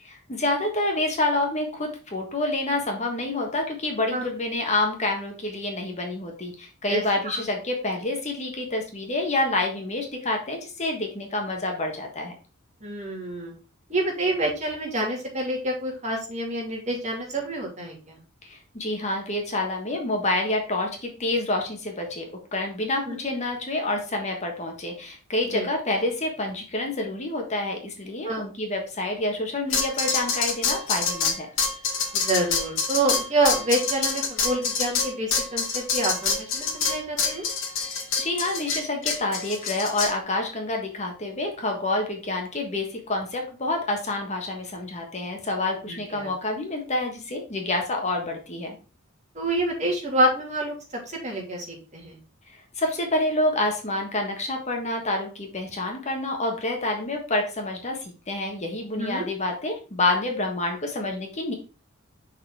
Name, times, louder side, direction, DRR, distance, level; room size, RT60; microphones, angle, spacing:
voice 1, 0.0-12.3 18.4-31.5 38.2-48.8 52.8-61.5, left 2 dB, 35° left, 2 dB, 1.4 m, -28 dB
voice 2, 12.8-13.5 13.9-18.2 23.1-23.2 25.5-25.6 28.2-28.4 32.1-37.4 45.9-46.3 49.3-50.7 51.2-52.2 59.0-59.2, right 1 dB, 35° right, -2 dB, 2.7 m, -27 dB
sound 1, 29.7-40.1, left 5 dB, 65° left, 1.7 m, -26 dB
6.5 x 4.3 x 4.7 m, 0.34 s
head